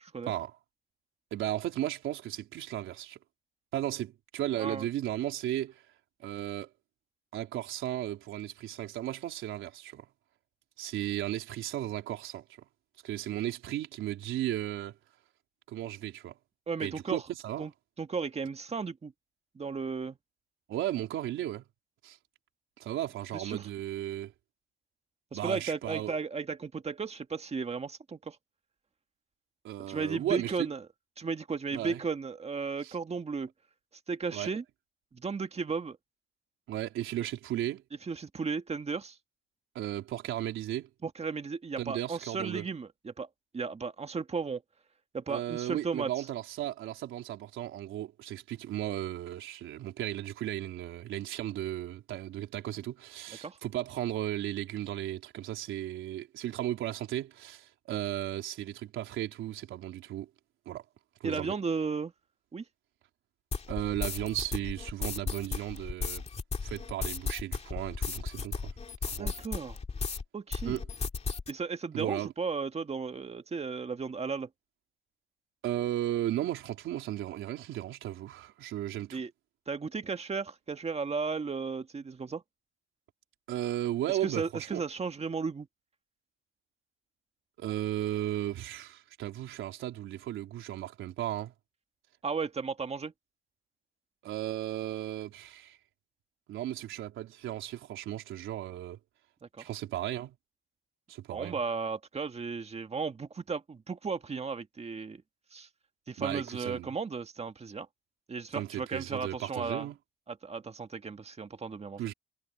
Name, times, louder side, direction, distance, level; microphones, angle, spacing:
voice 1, 0.0-0.3 4.6-4.9 16.7-17.2 17.6-17.7 18.0-19.1 19.6-20.2 23.3-23.7 25.3-28.4 29.9-30.8 31.2-33.5 34.1-34.6 35.1-36.0 38.1-39.2 41.0-43.3 43.5-44.6 45.1-46.3 53.4-53.6 61.2-62.1 62.5-62.6 69.1-69.8 70.3-70.8 71.5-74.5 79.1-79.3 79.7-82.4 84.1-85.7 92.2-93.1 99.4-99.7 101.3-105.2 105.5-105.7 106.1-107.9 108.3-109.9 110.3-112.0, right 5 dB, 30° right, 1.9 m, -35 dB
voice 2, 1.3-3.2 3.7-5.8 6.2-6.7 7.3-10.1 10.8-12.4 13.0-14.9 15.7-16.4 16.8-17.7 20.7-21.6 22.0-22.2 22.8-24.3 25.3-26.2 29.6-30.5 31.7-32.0 32.8-32.9 34.3-34.5 36.7-37.8 39.7-40.9 41.8-42.7 45.3-60.3 60.7-60.8 61.2-61.5 63.7-66.2 66.6-68.7 69.0-69.3 70.6-70.9 71.9-72.3 75.6-79.2 83.5-84.8 87.6-91.5 94.2-95.8 96.5-99.0 99.6-100.4 101.1-101.6 106.2-106.9 108.5-110.0 112.0-112.1, right 13 dB, 85° right, 3.9 m, -35 dB
sound 1, 63.5-70.2 70.5-71.5, left 4 dB, 35° left, 2.4 m, -35 dB
cardioid pair, 90°, 20 cm